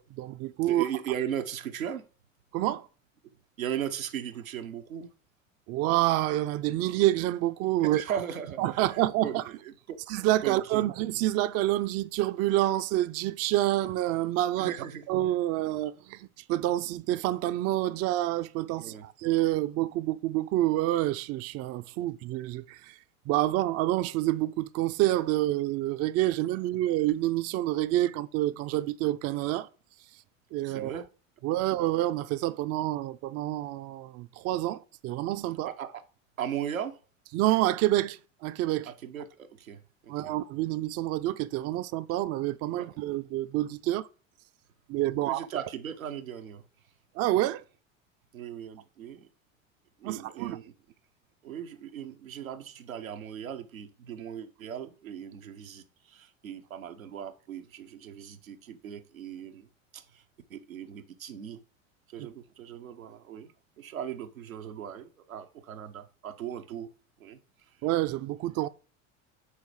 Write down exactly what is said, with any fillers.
Donc, du coup... Il y a un artiste que tu aimes? Comment? Il y a un artiste que, que tu aimes beaucoup? Waouh, il y en a des milliers que j'aime beaucoup. Sizzla Kalonji, Sizzla Kalonji, Turbulence, Egyptian, euh, Mavak, euh, je peux t'en citer Fantan Moja, je peux t'en citer euh, beaucoup, beaucoup, beaucoup. Ouais, ouais, je, je suis un fou. Puis je- je- Bon, avant, avant, je faisais beaucoup de concerts de, de reggae. J'ai même eu euh, une émission de reggae quand, euh, quand j'habitais au Canada. Et, C'est euh, vrai? ouais, ouais, ouais, on a fait ça pendant, pendant trois ans. C'était vraiment sympa. À, à- à Montréal? Non, à Québec. À À Québec. Québec? Ah, ok, Ouais, ok. on avait une émission de radio qui était vraiment sympa. On avait pas mal de- de- d'auditeurs. Mais bon. Oui, j'étais à Québec l'année dernière. Ah ouais? Oui, oui, oui. Ah, c'est Et- cool. et- oui, je- et j'ai l'habitude d'aller à Montréal et puis de Montréal, et je visite et pas mal d'endroits. Oui, je- je- j'ai visité Québec et, et, et Répétigny, ces gens- ces gens d'endroits-là, oui. Je suis allé dans plusieurs endroits hein, à- au Canada, à Toronto, oui. Ouais, j'aime beaucoup ton.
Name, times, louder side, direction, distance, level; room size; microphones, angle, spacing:
voice 1, 0.0-0.8 2.5-2.9 5.7-8.0 8.6-9.4 10.1-14.7 15.1-23.0 23.3-29.7 30.5-30.9 31.4-35.7 37.3-38.9 40.1-44.1 44.9-45.4 47.2-47.6 50.0-50.6 62.2-62.3 67.8-68.7, right 15 dB, 40° right, 0.4 m, -28 dB
voice 2, 0.7-2.1 3.6-5.1 7.8-10.0 10.4-10.9 14.6-15.1 18.8-19.1 30.6-31.1 35.6-36.0 36.4-37.0 38.9-40.3 42.7-42.9 45.2-46.6 48.3-49.3 50.0-50.7 51.4-59.7 59.9-60.2 60.5-61.6 62.1-66.9 67.2-67.4, right 9 dB, 90° right, 0.7 m, -38 dB
5.7 x 4.1 x 4.7 m
hypercardioid pair, 75°, 40 cm